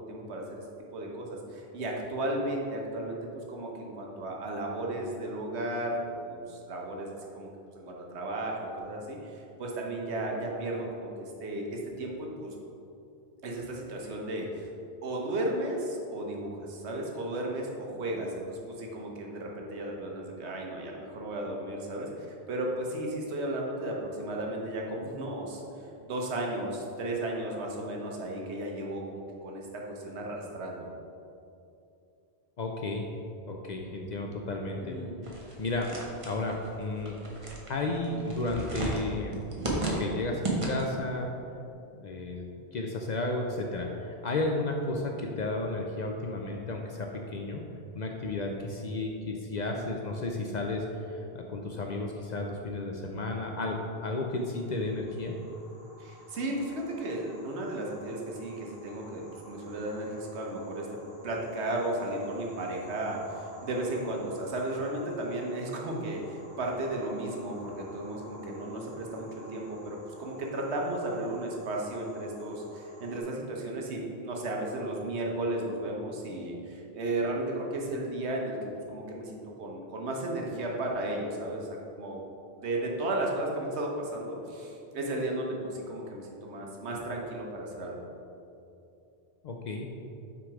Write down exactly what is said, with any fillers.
tiempo para hacer ese tipo de cosas. Y actualmente, actualmente pues como que en cuanto a, a labores del hogar, pues, labores así como que pues en cuanto a trabajo, cosas así, pues también ya, ya pierdo como que este, este tiempo y pues es esta situación de o duermes o dibujas, ¿sabes? O duermes o juegas, entonces pues sí como que de repente ya de plano es de que, ay no, ya mejor voy a dormir, ¿sabes? Pero pues sí, sí estoy hablando de aproximadamente ya como unos dos años, tres años más o menos ahí que ya llevo como que con esta cuestión arrastrando. Ok, ok, entiendo totalmente. Mira, ahora, mmm, hay durante que llegas a tu casa, eh, quieres hacer algo, etcétera. ¿Hay alguna cosa que te ha dado energía últimamente, aunque sea pequeño? Una actividad que sí, que sí haces, no sé si sales con tus amigos quizás los fines de semana, algo, algo que sí te dé energía. Sí, pues fíjate que una de las actividades que sí, que sí tengo que pues, me suele dar energía es a lo mejor este, platicar o salir con mi pareja de vez en cuando, o sea, sabes, realmente también es como que parte de lo mismo, porque entonces como que no nos presta mucho el tiempo, pero pues como que tratamos de abrir un espacio entre estos, entre estas situaciones y, no sé, a veces los miércoles nos vemos y eh, realmente creo que es el día en el que pues como que me siento con, con más energía para ellos, ¿sabes? O sea, como de, de todas las cosas que me han estado pasando, es el día donde pues sí como que me siento más, más tranquilo para hacer algo. Ok.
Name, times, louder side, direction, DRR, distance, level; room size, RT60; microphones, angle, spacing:
voice 1, 0.1-0.6 0.9-3.2 3.5-12.5 13.4-14.7 15.0-25.6 26.0-30.9 34.8-35.2 56.0-61.0 61.2-82.2 82.5-88.0, right 1 dB, 85° right, -1 dB, 1.2 m, -34 dB
voice 2, 32.6-33.1 33.5-35.0 35.6-36.0 36.2-37.2 37.7-39.4 39.9-41.3 41.9-42.4 42.7-47.6 47.9-55.3 89.4-89.9, left 2 dB, 55° left, 1 dB, 0.5 m, -33 dB
sound 1, 35.2-41.1, right 2 dB, 30° right, 0.9 m, -35 dB
sound 2, 54.3-73.2, equal, 50° right, 1.2 m, -53 dB
6.0 x 3.8 x 4.8 m, 2.7 s
omnidirectional pair, 1.1 m